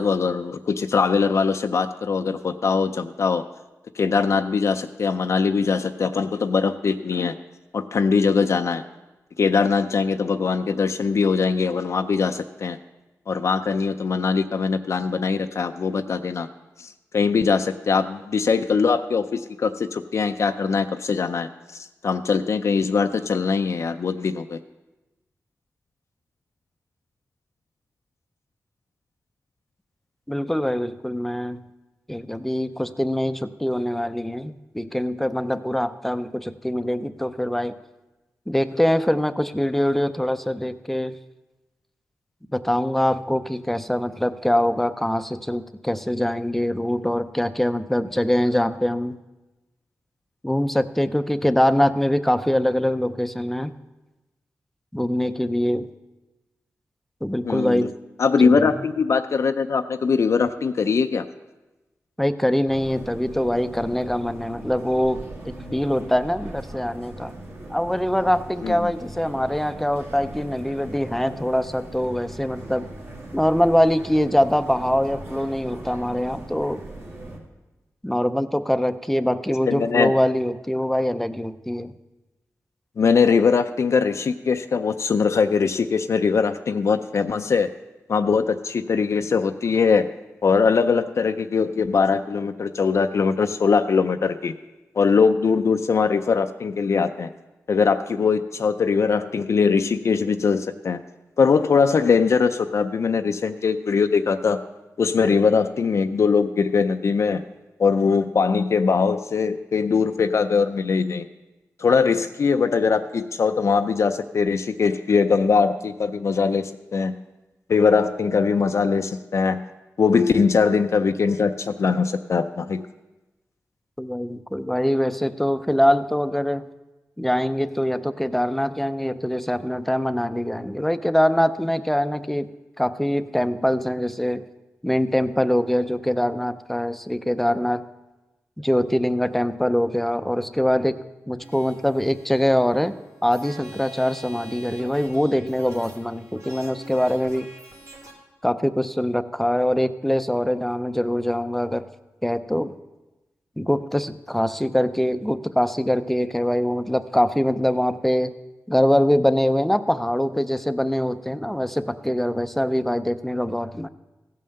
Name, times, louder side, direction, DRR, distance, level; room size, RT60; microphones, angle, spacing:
voice 1, 0.0-3.4 4.0-7.3 7.7-8.8 9.4-12.8 13.3-16.5 16.8-24.6 57.4-57.9 58.2-61.2 68.6-68.9 79.6-80.1 83.0-87.7 88.1-90.1 90.4-94.5 94.9-97.3 97.7-101.0 101.4-104.6 105.0-107.4 107.8-111.3 111.8-117.2 117.7-119.6 120.0-122.8, left 5 dB, 60° left, 8 dB, 0.4 m, -21 dB
voice 2, 30.3-31.6 32.1-37.7 38.5-41.2 42.5-49.2 50.4-53.7 54.9-55.9 57.2-57.9 58.4-58.8 62.2-67.3 67.7-72.9 73.3-76.8 78.0-81.9 124.0-126.6 127.2-132.5 132.8-134.4 134.8-137.8 138.6-141.0 141.3-142.9 143.2-147.5 148.4-151.9 152.2-152.7 153.6-158.3 158.7-163.9, equal, 5° left, 11 dB, 0.5 m, -23 dB
sound 1, 62.7-77.4, right 1 dB, 50° right, 2.2 m, -40 dB
sound 2, 141.4-148.1, right 2 dB, 85° right, 2.3 m, -45 dB
15.5 x 5.5 x 6.5 m, 1.1 s
wide cardioid pair, 110°, 6 cm